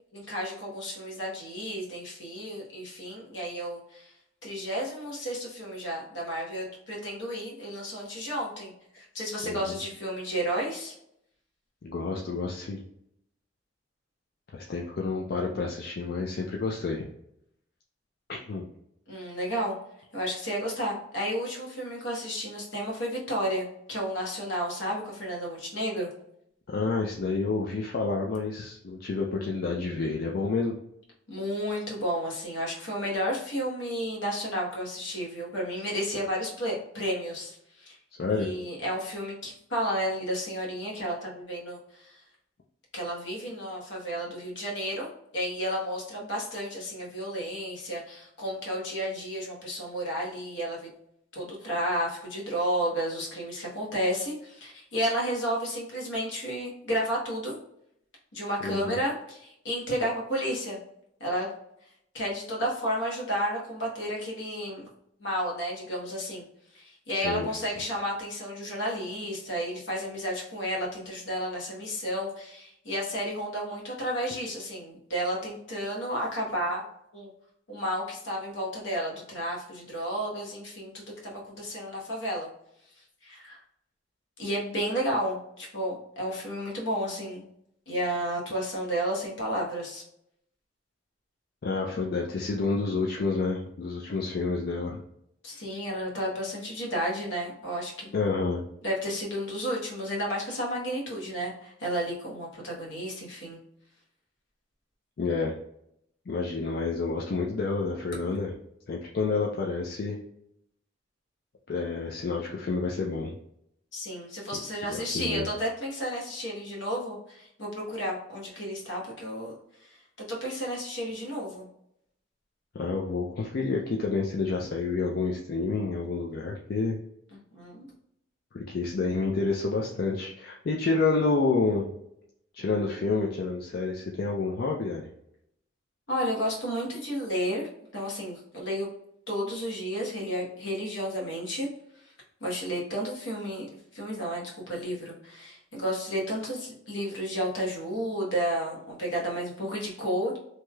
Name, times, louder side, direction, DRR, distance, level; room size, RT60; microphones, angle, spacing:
voice 1, 0.1-4.1 4.4-10.9 19.1-19.7 20.1-26.1 31.3-38.0 38.2-42.2 42.9-50.9 51.3-57.6 58.3-60.8 61.2-61.5 62.1-64.8 65.2-66.4 66.7-76.8 77.1-77.3 77.7-82.5 83.2-83.6 84.4-87.4 87.9-90.0 95.4-98.1 98.8-103.6 113.9-119.5 120.3-121.7 127.5-127.9 136.1-138.9 139.3-141.7 142.4-143.7 143.9-150.4, equal, 75° left, -3 dB, 1.2 m, -32 dB
voice 2, 9.4-9.8 11.8-12.8 14.5-17.0 18.3-18.7 26.7-30.8 38.2-38.5 58.6-59.0 67.2-67.5 91.6-95.0 98.1-98.6 105.2-105.6 106.3-108.5 108.9-110.2 111.7-113.4 114.5-114.6 114.9-115.5 122.7-127.0 128.5-131.9 132.5-135.1, left 3 dB, 55° left, -1 dB, 0.4 m, -29 dB
3.1 x 2.8 x 2.2 m, 0.75 s
head